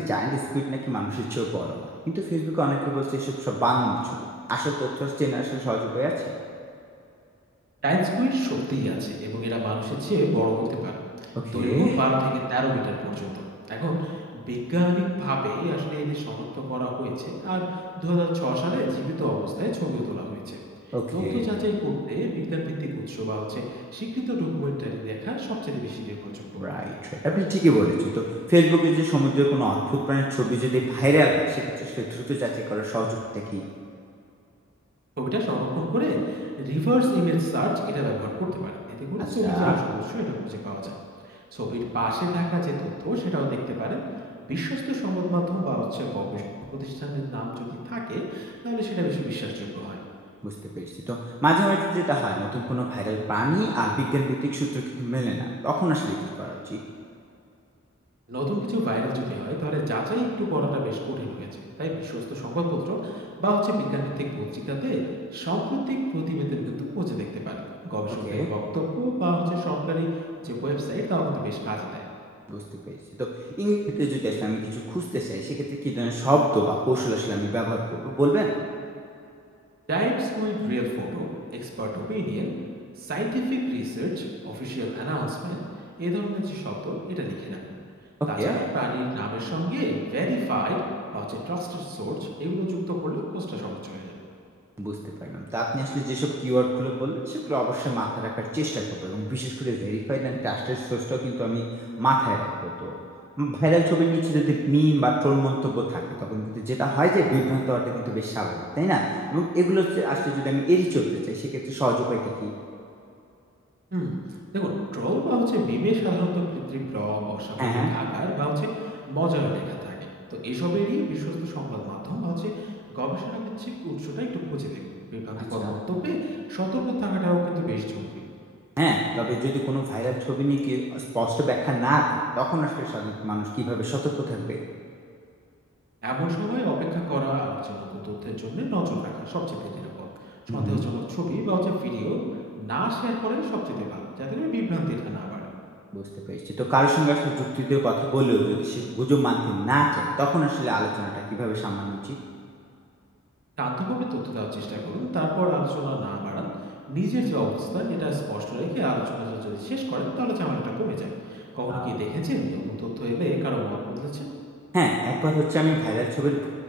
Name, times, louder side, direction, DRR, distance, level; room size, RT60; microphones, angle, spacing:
voice 1, 0.0-4.0 4.5-6.1 11.4-11.9 20.9-21.5 26.6-33.6 39.4-39.8 50.4-56.8 68.2-68.5 72.5-73.3 73.6-78.5 88.4-88.6 94.8-101.6 102.0-102.9 103.4-109.0 109.3-112.5 117.6-117.9 125.4-125.7 128.8-134.6 140.5-140.8 145.9-152.0 157.2-157.3 161.7-162.0 164.7-166.5, right 1 dB, 10° right, -2 dB, 0.5 m, -25 dB
voice 2, 7.8-10.9 11.2-20.6 21.1-26.6 35.2-40.9 41.3-44.0 44.5-46.4 46.8-50.0 58.3-65.0 65.3-72.0 79.9-82.5 83.0-85.6 86.0-87.6 88.3-90.8 91.1-94.1 113.9-114.2 114.5-120.0 120.3-124.8 125.1-128.2 136.0-142.2 142.6-145.5 153.6-156.5 156.9-164.3, equal, 50° right, 1 dB, 1.1 m, -28 dB
9.7 x 9.1 x 2.5 m, 2.5 s
head